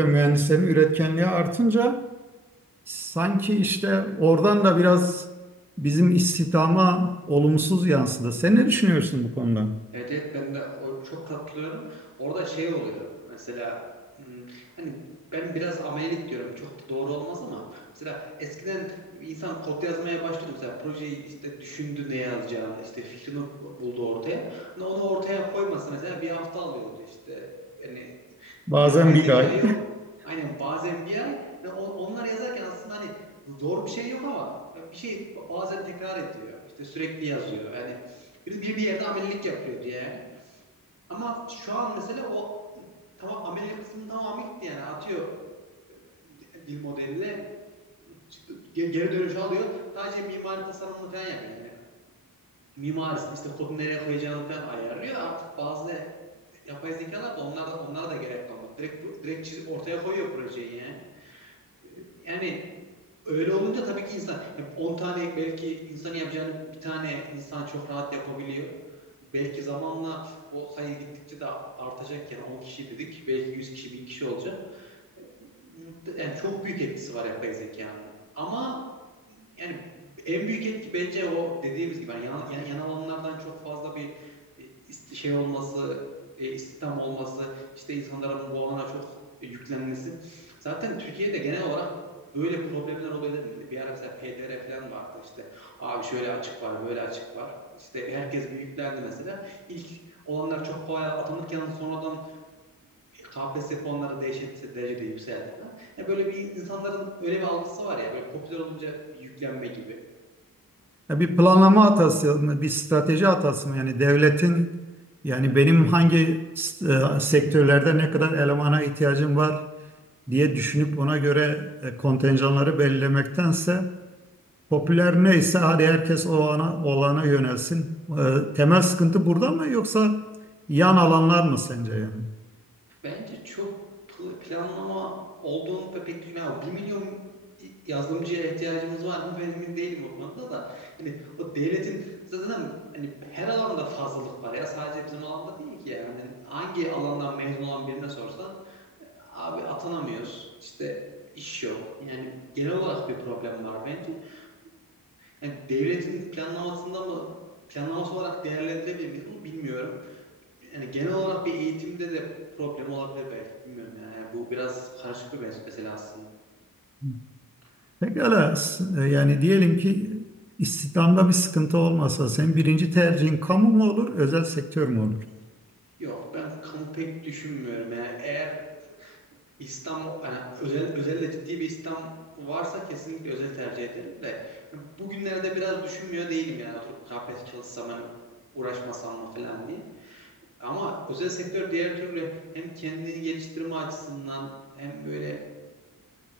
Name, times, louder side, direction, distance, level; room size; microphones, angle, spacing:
voice 1, 0.0-2.0 2.9-5.2 5.8-9.8 28.7-29.8 111.1-114.7 115.2-119.7 120.3-123.9 124.7-130.3 130.7-132.3 167.0-167.1 168.0-170.2 170.6-175.2, right 1 dB, 5° right, 0.6 m, -21 dB
voice 2, 9.9-13.8 14.2-15.0 15.3-28.1 28.4-29.7 30.2-33.1 33.4-40.2 41.1-42.5 42.7-42.8 43.2-45.3 45.9-46.0 46.3-47.4 48.1-51.7 52.7-56.1 56.6-61.6 61.8-62.6 63.2-68.7 69.2-78.8 79.3-79.8 80.2-86.0 86.4-89.1 89.4-91.9 92.3-97.5 97.8-102.4 103.1-110.0 133.0-133.7 134.1-137.2 137.6-150.9 151.3-154.5 155.2-157.3 157.7-160.2 160.6-162.3 162.5-166.3 176.0-179.2 179.6-188.1 188.5-190.3 190.6-192.3 192.5-195.4, right 1 dB, 50° right, 4.9 m, -32 dB
9.5 x 7.5 x 9.1 m
wide cardioid pair, 85°, 36 cm